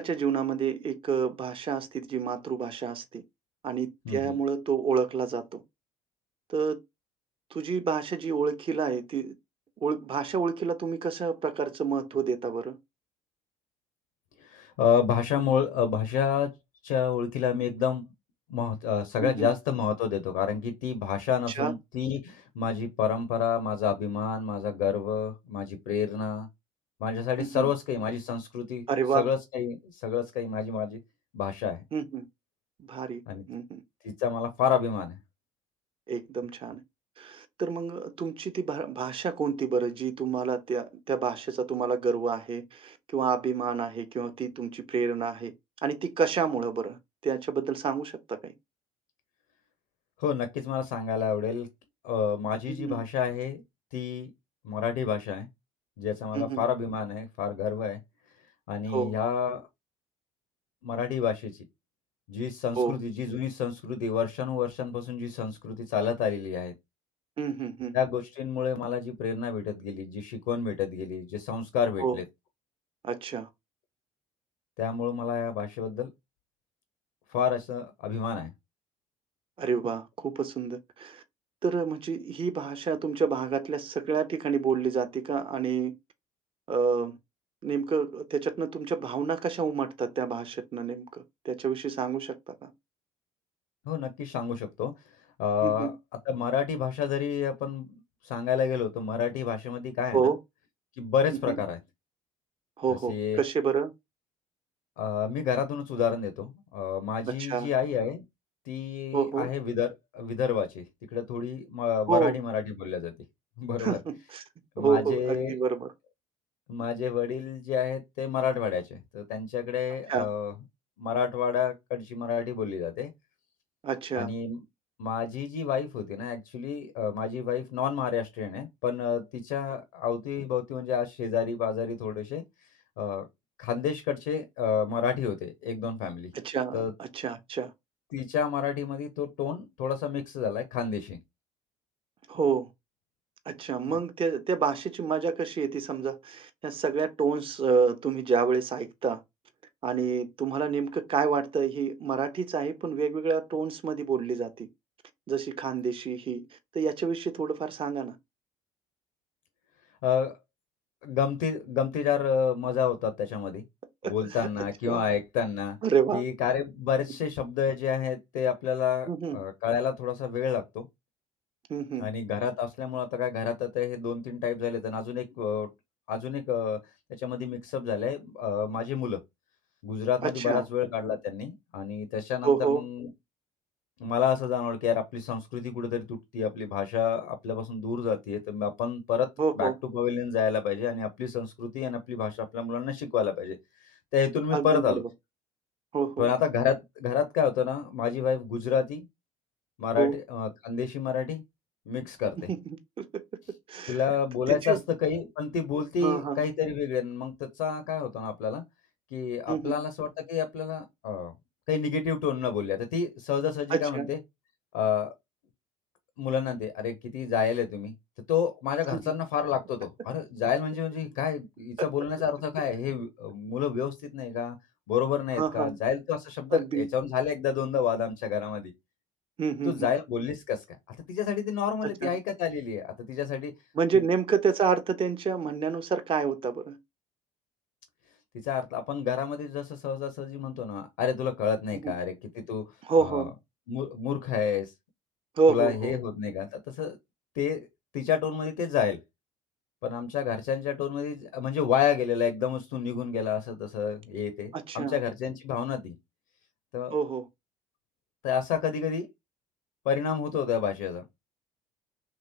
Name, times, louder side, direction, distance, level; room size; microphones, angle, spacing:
voice 1, 0.0-3.2 3.6-5.6 6.5-6.8 7.5-9.3 9.8-12.8 19.2-19.5 21.5-21.7 27.4-27.7 28.9-29.3 31.9-32.2 32.9-33.2 33.5-33.8 36.1-36.8 37.2-45.5 45.8-47.0 47.2-48.5 52.7-53.0 56.3-56.6 58.9-59.1 62.8-63.0 67.4-67.9 72.0-72.2 73.0-73.5 79.6-81.2 81.6-86.0 86.7-87.2 87.6-92.7 95.6-95.9 100.1-100.4 101.3-101.6 102.8-103.9 107.2-107.7 109.1-109.5 112.1-112.4 113.8-114.4 114.8-115.9 120.1-120.3 123.8-124.3 136.3-137.7 142.3-142.7 143.5-149.2 149.8-154.7 155.3-156.4 156.7-158.2 164.0-164.5 164.9-165.0 165.8-166.2 169.1-169.4 171.7-172.1 180.2-180.6 182.4-182.8 189.4-189.8 194.5-195.0 195.9-196.3 200.0-200.1 202.5-203.2 203.7-204.0 204.5-204.8 206.0-206.4 209.5-209.8 213.7-214.1 218.9-219.0 221.8-221.9 225.3-225.7 226.5-226.9 229.4-229.9 231.8-232.1 233.8-236.8 241.8-241.9 242.8-243.3 245.4-245.9 254.5-255.0 256.9-257.3, right 6 dB, 30° right, 0.5 m, -29 dB
voice 2, 4.1-4.4 14.4-16.5 16.8-18.0 18.5-26.5 27.0-28.9 29.1-31.0 31.3-31.8 33.3-33.4 34.0-35.2 50.2-51.7 52.0-53.6 53.9-54.3 54.6-55.5 56.0-58.0 58.7-59.6 60.8-61.6 62.3-66.7 67.9-72.2 74.8-76.1 77.3-78.5 93.9-94.9 95.4-95.9 96.3-98.0 98.2-100.3 101.0-101.8 102.9-103.4 105.0-108.2 108.7-110.8 111.1-113.1 113.6-114.0 114.8-115.5 116.7-120.5 121.0-123.1 124.2-124.6 125.0-132.4 133.0-133.3 133.6-136.3 136.7-136.9 138.1-141.2 143.9-144.0 160.0-160.3 161.0-163.6 164.0-165.8 166.1-170.9 172.0-175.7 176.1-176.8 177.1-179.2 179.8-183.1 184.0-189.3 189.6-193.6 194.1-195.0 196.2-199.1 199.8-201.4 201.9-202.5 203.9-208.6 209.1-211.3 211.7-214.2 214.7-215.1 216.2-217.9 218.3-224.6 224.9-228.7 229.6-233.5 233.9-234.0 238.4-242.6 243.0-243.2 243.7-244.7 245.5-247.0 247.4-247.6 247.9-249.0 249.8-255.9 256.7-256.9 258.2-259.1 259.9-261.0, left 7 dB, 75° left, 0.5 m, -29 dB
3.0 x 2.8 x 2.6 m
hypercardioid pair, 55°, 17 cm